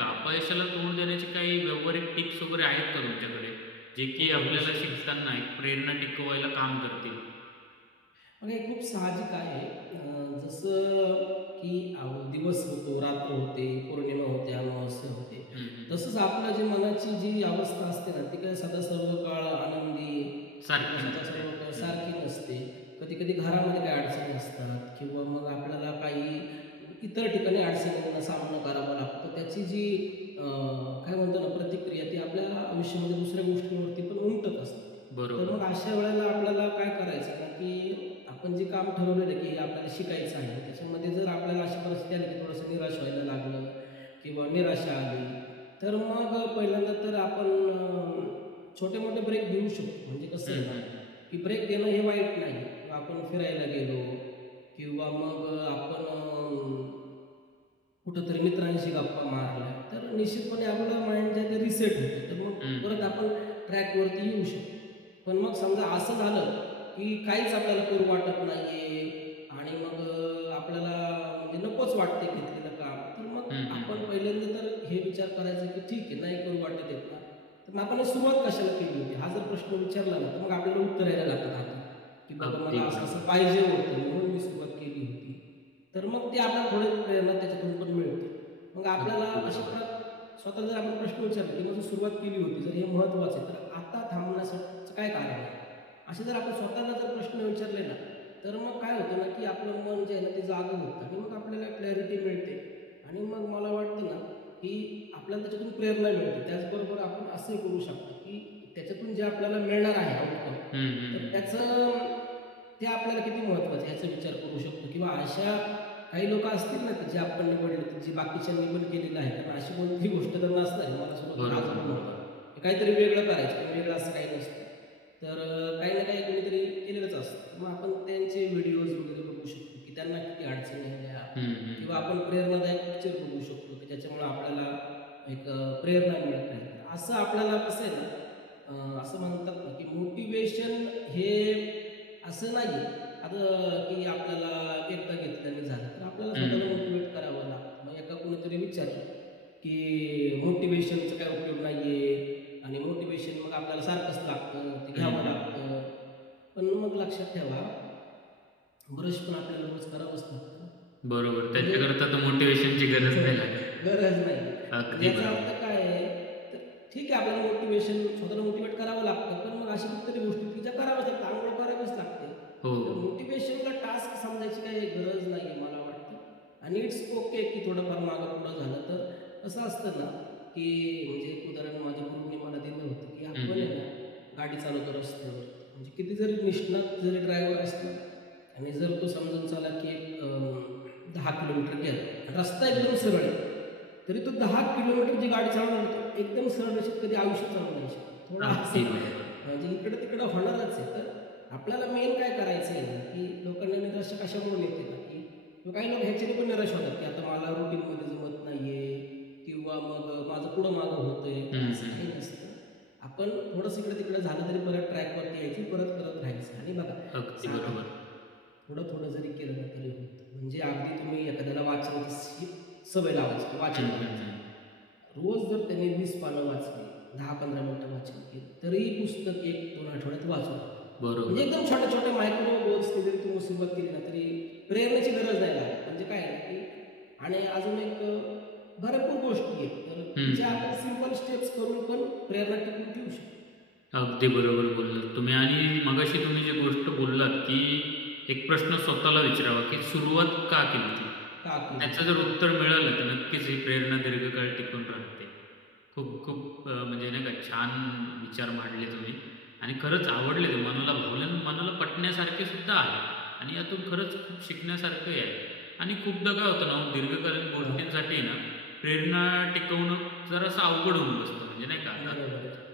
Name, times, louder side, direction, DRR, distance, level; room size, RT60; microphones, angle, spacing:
voice 1, 0.0-3.5 4.0-7.2 15.5-15.9 20.6-21.4 21.8-21.9 35.1-35.5 50.5-51.0 62.6-63.0 73.5-74.0 82.4-83.2 89.0-89.7 110.7-111.3 121.3-122.1 131.3-131.8 146.3-146.8 154.9-155.4 161.0-163.5 164.7-165.5 172.6-173.0 183.3-183.7 192.7-192.9 198.4-199.2 211.5-212.0 217.1-217.8 223.7-224.4 231.0-231.3 240.2-240.6 243.9-247.8 248.3-251.1 251.8-255.3 256.0-259.2 259.6-263.0 263.4-264.1 264.4-265.3 265.8-268.4 268.8-270.0 270.3-272.1, left 2 dB, 80° left, 2 dB, 1.0 m, -29 dB
voice 2, 4.2-5.0 8.4-11.2 11.6-20.3 20.8-22.7 23.0-30.0 30.4-34.7 35.4-45.4 45.8-48.4 48.8-50.8 51.3-54.2 54.8-56.9 58.1-64.5 65.3-66.5 67.0-69.1 69.5-77.2 77.7-81.8 82.3-85.4 85.9-88.1 88.7-89.9 90.4-94.6 95.0-95.6 96.1-98.0 98.4-102.6 103.0-104.2 104.6-107.9 108.2-108.4 108.7-110.6 111.1-112.2 112.8-115.6 116.1-122.1 122.6-124.5 125.2-129.5 130.0-131.3 131.8-133.5 133.8-134.8 135.2-138.1 138.6-141.6 142.2-142.8 143.2-149.0 149.6-152.2 152.6-155.9 156.5-157.7 158.9-160.7 161.5-161.9 162.9-164.5 164.9-166.1 166.5-166.6 166.9-172.3 172.8-176.2 176.6-179.0 179.4-180.1 180.5-183.9 184.3-185.4 185.7-188.0 188.5-193.4 194.1-198.0 198.3-199.1 199.4-201.1 201.5-205.2 205.6-209.0 209.5-212.6 213.0-216.9 217.4-217.7 218.7-220.1 220.3-222.5 222.8-224.1 225.0-230.7 231.3-234.4 234.7-236.6 237.2-238.3 238.8-243.2 251.4-252.0 256.0-256.2 267.6-267.9 272.0-272.6, left 2 dB, 55° left, 0 dB, 0.9 m, -31 dB
11.5 x 7.7 x 4.2 m, 2.2 s
head